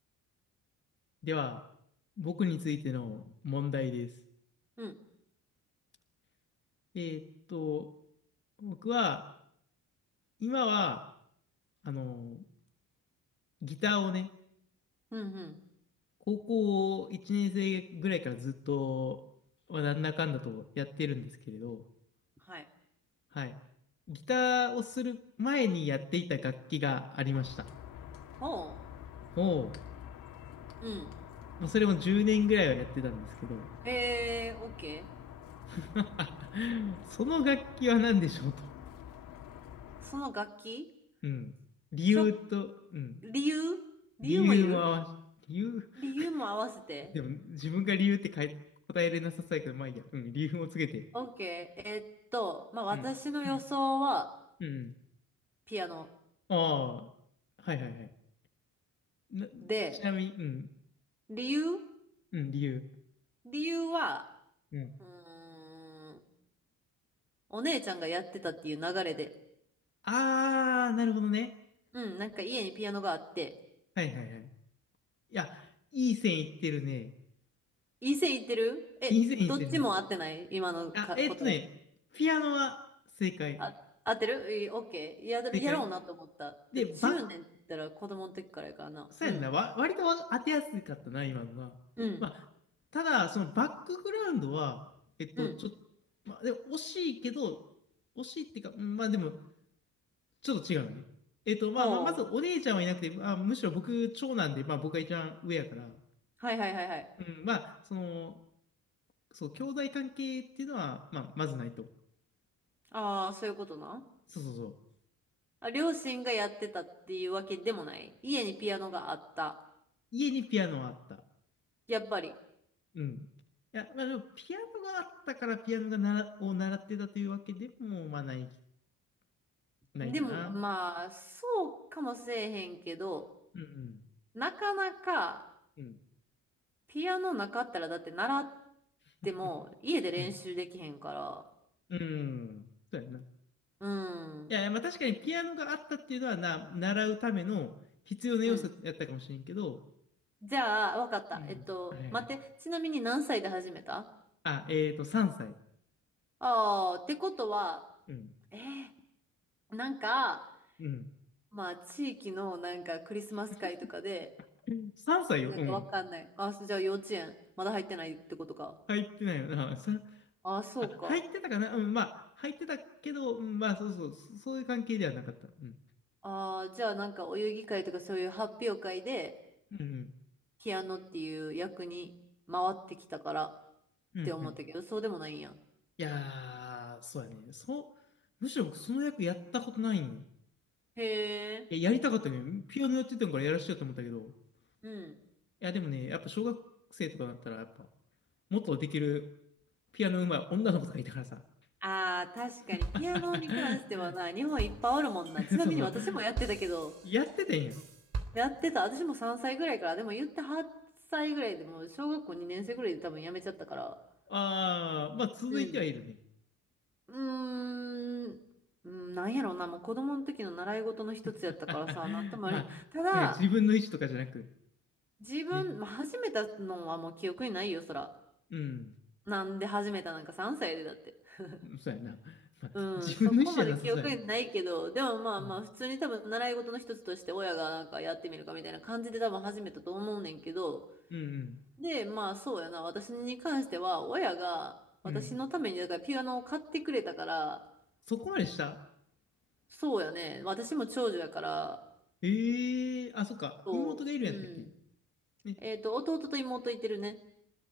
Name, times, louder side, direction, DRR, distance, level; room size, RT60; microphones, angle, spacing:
voice 1, 1.2-1.6 2.2-4.1 6.9-7.2 7.5-7.9 8.6-9.2 10.4-11.0 11.8-12.4 13.6-14.3 16.3-19.2 19.7-21.8 23.3-23.6 24.1-27.7 29.4-29.7 31.6-33.7 35.7-38.7 41.2-41.5 41.9-43.2 44.2-45.1 45.5-46.3 47.1-48.5 48.9-51.0 52.9-53.1 53.4-53.6 54.6-54.9 56.5-57.1 57.6-58.1 59.3-59.7 60.0-60.7 62.3-62.8 64.7-64.9 70.0-71.5 74.0-74.5 75.3-77.1 79.1-79.8 80.9-81.6 82.1-82.8 83.2-83.6 85.5-85.8 86.7-87.2 89.1-91.8 92.2-92.3 92.9-94.8 95.2-95.7 96.3-97.6 98.2-99.4 100.4-101.0 101.5-106.0 107.2-108.3 109.3-111.9 114.3-114.7 120.1-121.2 122.9-123.2 123.7-128.5 129.9-130.5 133.5-134.0 135.8-136.0 140.2-140.3 141.9-143.2 144.5-147.7 148.1-149.8 151.3-151.6 151.9-152.2 154.4-155.5 158.1-158.3 160.8-161.1 164.7-165.8 168.9-170.0 171.0-175.7 179.7-180.1 184.1-184.5 186.0-187.8 188.4-190.2 191.7-194.3 195.6-196.6 196.9-197.9 198.5-199.2 199.9-201.4 202.7-204.1 205.4-206.2 207.0-207.8 214.3-216.2 221.7-222.8 223.1-224.5 225.5-225.7 228.5-228.9 231.6-234.1 241.1-241.6 245.0-245.3 248.1-248.8 252.2-254.7 255.4-255.6, left 6 dB, 35° left, 6 dB, 1.6 m, -33 dB
voice 2, 15.1-15.6 22.5-22.7 28.4-28.8 30.8-31.2 33.8-35.1 40.0-40.9 42.2-42.3 43.2-43.8 44.2-44.8 46.0-47.1 51.1-54.3 55.7-56.1 59.6-60.0 61.3-61.8 63.4-64.3 65.0-66.2 67.5-69.3 71.9-73.6 78.0-81.6 83.6-83.7 84.0-86.5 86.9-87.4 87.7-89.4 92.0-92.3 95.4-95.6 101.8-102.2 106.4-107.1 112.9-114.1 115.6-119.5 121.9-122.3 130.0-133.3 134.3-135.4 136.9-138.5 139.2-141.4 143.8-144.5 148.4-148.7 150.4-154.0 156.4-157.8 158.5-158.9 159.7-160.5 161.5-164.3 165.5-168.8 170.4-171.2 176.2-179.3 180.6-182.1 182.5-183.5 184.2-185.6 191.0-191.7 194.8-195.1 201.8-206.9 208.3-210.7 211.1-214.0 215.5-215.8 217.1-218.4 218.8-223.4 225.2-228.1 229.3-231.0 231.3-231.6 232.7-233.2 233.4-240.8 241.8-244.7 245.0-247.6 249.7-251.8 253.7-254.7 255.6-257.2, equal, 5° right, 5 dB, 2.9 m, -35 dB
sound 1, 27.3-40.2, left 9 dB, 85° left, 2.7 m, -47 dB
sound 2, 201.9-202.5 202.8-208.8, right 4 dB, 50° right, 3.5 m, -41 dB
27.0 x 21.0 x 9.5 m, 0.72 s
cardioid pair, 120°, 32 cm